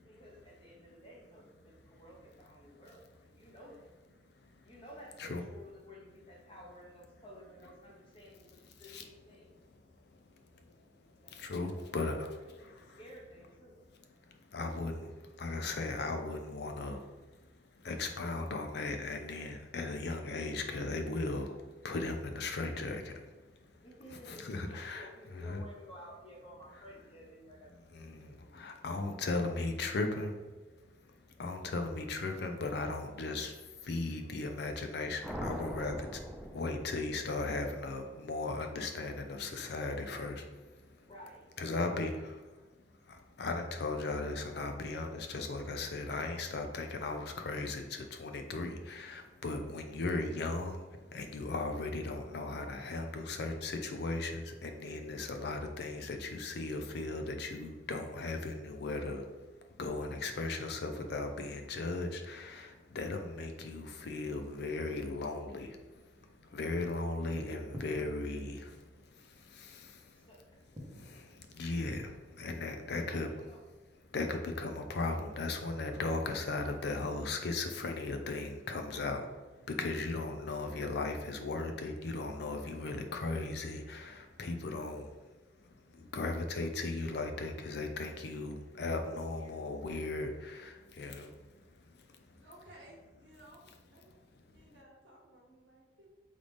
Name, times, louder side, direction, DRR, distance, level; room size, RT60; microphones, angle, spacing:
voice 1, 0.0-3.9 4.6-9.6 11.2-11.4 11.6-12.7 13.0-13.8 17.8-18.0 23.8-27.7 41.0-42.2 42.6-42.7 70.1-70.6 72.6-73.6 89.2-89.6 90.6-90.8, equal, 30° left, -2 dB, 0.9 m, -54 dB
voice 2, 4.4-4.7 5.2-5.4 8.7-9.0 9.4-10.5 11.2-13.0 13.9-25.6 27.9-41.1 41.6-42.4 42.8-70.3 70.8-73.3 74.1-85.2 85.6-92.5 94.5-94.7, left 3 dB, 60° left, 5 dB, 0.5 m, -38 dB
sound 1, 35.2-37.5, equal, 5° right, 0.3 m, -42 dB
sound 2, 65.7-74.7, equal, 20° right, 0.7 m, -54 dB
voice 3, 92.3-93.7 93.9-94.1 94.4-96.1, right 1 dB, 75° right, -2 dB, 1.2 m, -57 dB
3.9 x 3.3 x 3.4 m, 1.2 s
head